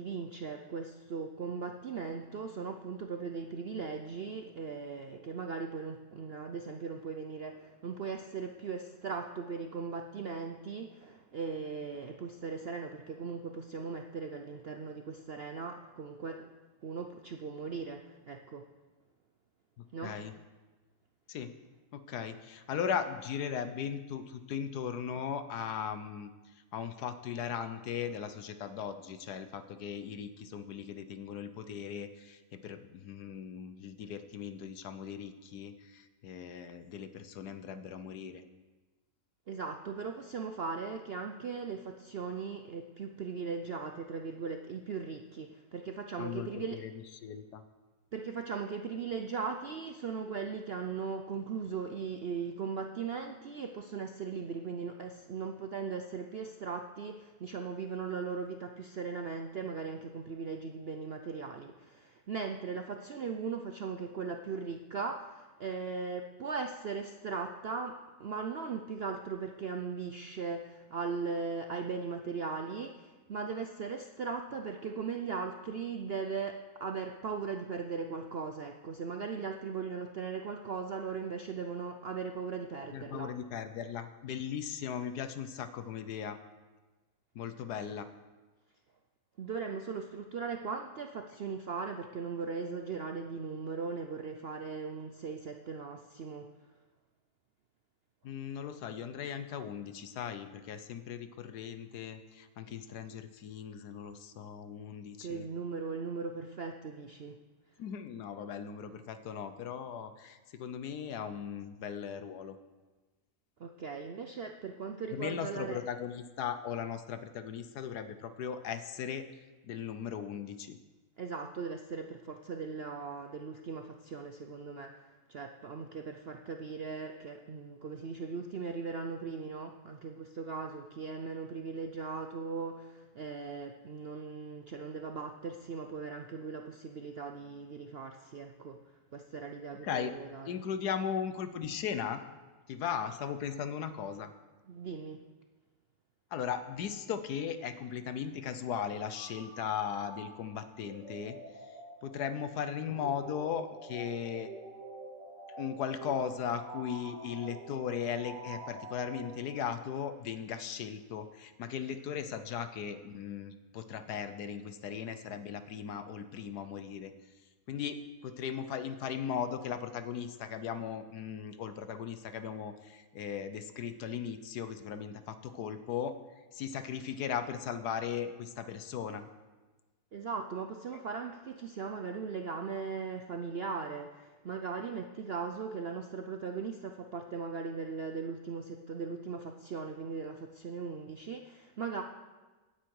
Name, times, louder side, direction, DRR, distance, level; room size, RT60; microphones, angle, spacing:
voice 1, 0.0-16.5 16.8-18.7 19.9-20.2 39.5-46.8 48.1-83.3 89.4-96.5 105.2-107.4 113.6-115.8 121.2-138.8 139.1-140.5 144.7-145.2 180.1-192.0, right 5 dB, 65° right, 5 dB, 0.6 m, -38 dB
voice 2, 19.8-20.3 21.3-21.5 21.9-38.4 46.2-46.9 47.2-47.6 82.9-86.4 87.3-88.1 98.2-105.5 107.8-112.6 115.1-119.3 119.6-120.8 139.8-140.1 140.5-142.2 142.7-144.3 146.3-151.4 151.7-151.8 152.0-154.5 155.6-167.1 167.7-176.1 176.5-179.3, left 8 dB, 75° left, 10 dB, 1.3 m, -38 dB
sound 1, 149.1-159.9, right 2 dB, 15° left, 4.8 m, -47 dB
17.0 x 8.9 x 4.8 m, 1.2 s
omnidirectional pair, 1.8 m